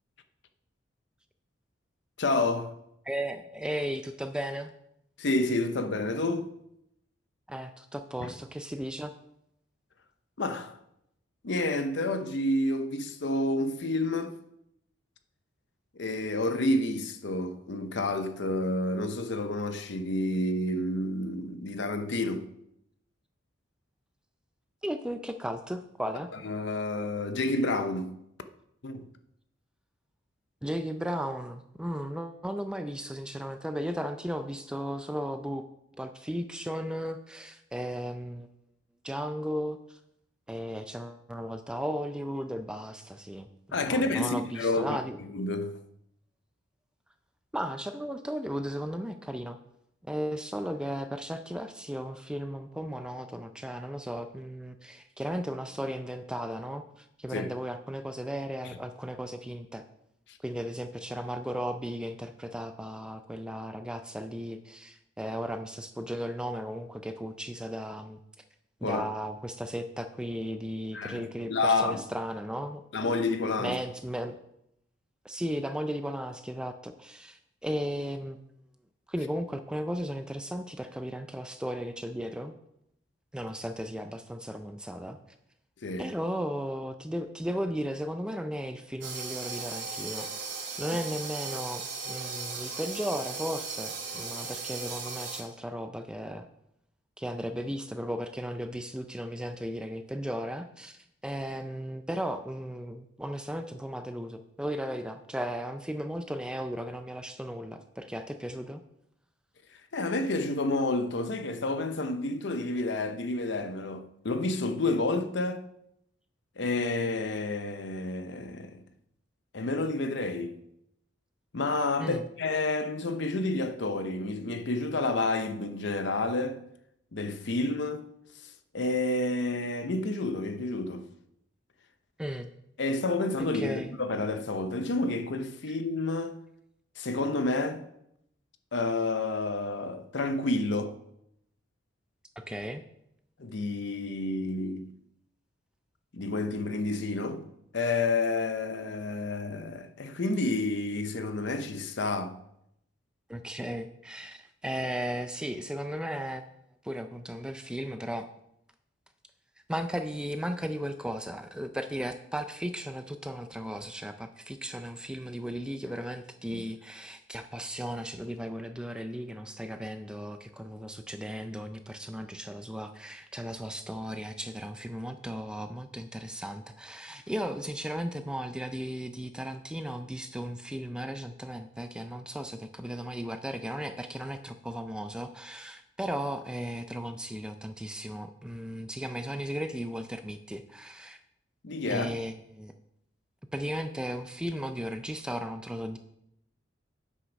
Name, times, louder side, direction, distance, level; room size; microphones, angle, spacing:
voice 1, 2.2-2.7 5.2-6.5 8.2-8.3 10.4-10.8 11.4-14.4 16.0-22.5 26.4-28.2 28.8-29.1 43.7-45.0 45.3-45.8 57.3-57.5 68.8-69.1 70.9-72.0 72.9-73.8 85.8-86.1 109.9-115.6 116.6-118.8 119.5-120.6 121.5-126.6 127.1-128.0 128.7-131.1 132.8-136.4 137.0-137.8 138.7-141.0 143.4-144.9 146.1-147.5 147.7-152.4 166.5-166.6 191.6-192.1, left 2 dB, 60° left, 0.7 m, -29 dB
voice 2, 3.1-4.7 7.5-9.1 24.8-26.3 30.6-35.6 35.9-38.5 39.0-40.0 40.5-45.2 47.5-49.6 50.0-59.8 60.4-68.2 68.8-72.8 73.6-74.4 75.2-78.4 79.1-82.5 83.3-85.2 86.0-90.3 90.8-96.5 97.2-108.8 122.0-122.2 132.2-132.5 133.4-134.0 135.7-135.8 142.4-142.8 153.3-156.5 156.8-158.3 159.7-191.2 191.9-192.7 193.5-196.0, equal, 5° right, 0.4 m, -35 dB
sound 1, 89.0-95.4, right 4 dB, 65° right, 2.3 m, -37 dB
8.2 x 6.0 x 5.2 m
head